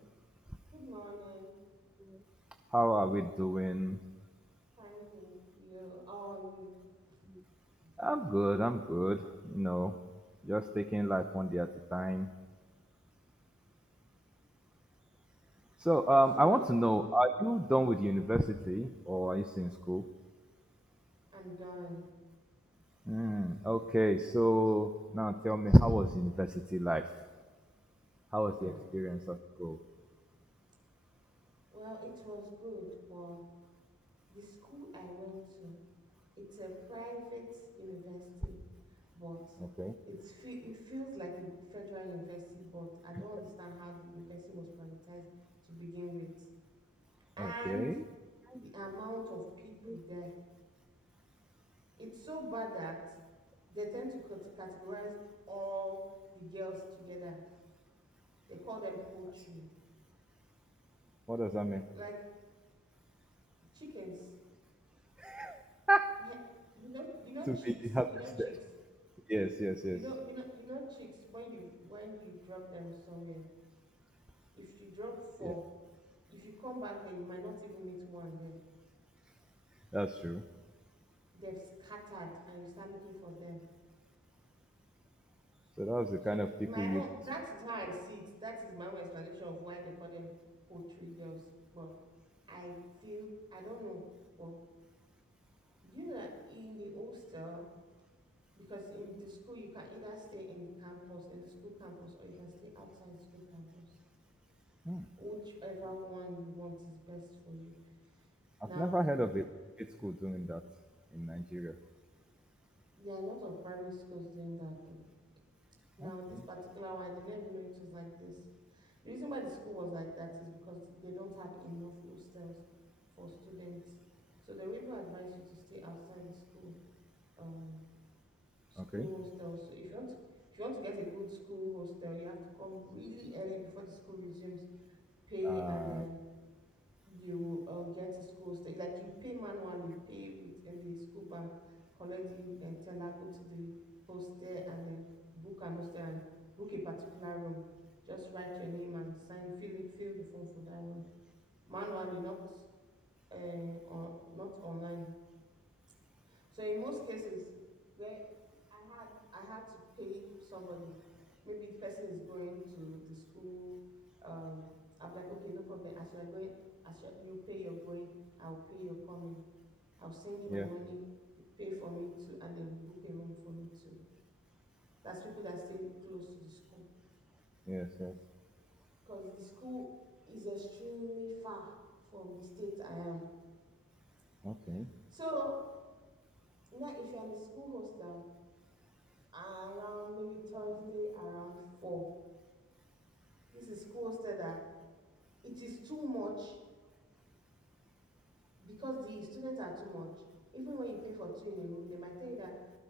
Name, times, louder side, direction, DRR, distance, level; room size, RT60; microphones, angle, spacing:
voice 1, 0.7-1.5 4.8-6.7 7.1-7.2 16.4-16.7 21.3-22.1 28.6-28.9 31.7-33.4 34.3-35.8 36.4-38.6 39.1-39.6 40.0-45.2 45.7-46.3 47.4-48.0 48.5-50.3 52.0-53.0 53.7-55.2 55.5-56.0 56.3-57.4 58.5-59.7 61.9-62.2 63.7-64.3 66.2-66.3 66.8-67.7 68.1-68.5 69.9-73.4 74.5-75.6 76.3-78.6 81.4-83.6 86.3-90.3 90.7-91.4 91.7-91.9 92.5-94.0 94.4-94.6 95.8-97.7 98.6-103.8 105.2-107.8 108.6-109.0 113.0-115.0 116.0-118.4 118.7-122.5 123.2-123.8 124.4-126.7 127.4-127.8 128.7-130.1 130.5-134.6 135.3-136.2 137.1-141.5 141.9-143.7 144.1-145.1 145.3-146.2 146.6-147.6 148.1-151.0 151.7-152.6 153.3-155.1 156.3-157.5 157.9-158.2 158.7-160.9 161.4-163.8 164.2-164.6 165.0-166.5 166.8-168.1 168.4-169.4 170.0-171.0 171.6-174.0 175.0-176.8 179.0-179.9 180.3-181.8 182.1-183.2 184.7-184.8 185.1-185.6 186.7-188.3 189.3-192.1 193.5-194.6 195.4-196.6 198.6-200.1 200.5-202.5, equal, 20° right, 0 dB, 6.2 m, -44 dB
voice 2, 2.7-4.0 7.3-7.4 8.0-9.9 10.4-12.3 15.8-20.0 23.1-27.1 28.3-29.8 39.6-39.9 43.1-43.2 47.4-48.0 48.5-48.6 49.8-50.0 61.3-61.9 65.2-65.6 65.9-66.1 67.5-68.1 68.4-68.5 69.3-70.0 75.4-75.5 79.9-80.4 85.8-86.5 86.8-87.0 104.9-105.1 108.8-109.4 109.8-110.6 111.1-111.7 116.0-116.1 128.8-129.1 135.4-136.0 170.5-170.7 177.7-178.1 184.4-184.9 190.7-191.0, right 1 dB, 5° right, 6 dB, 0.9 m, -31 dB
25.0 x 23.5 x 5.6 m, 1.3 s
head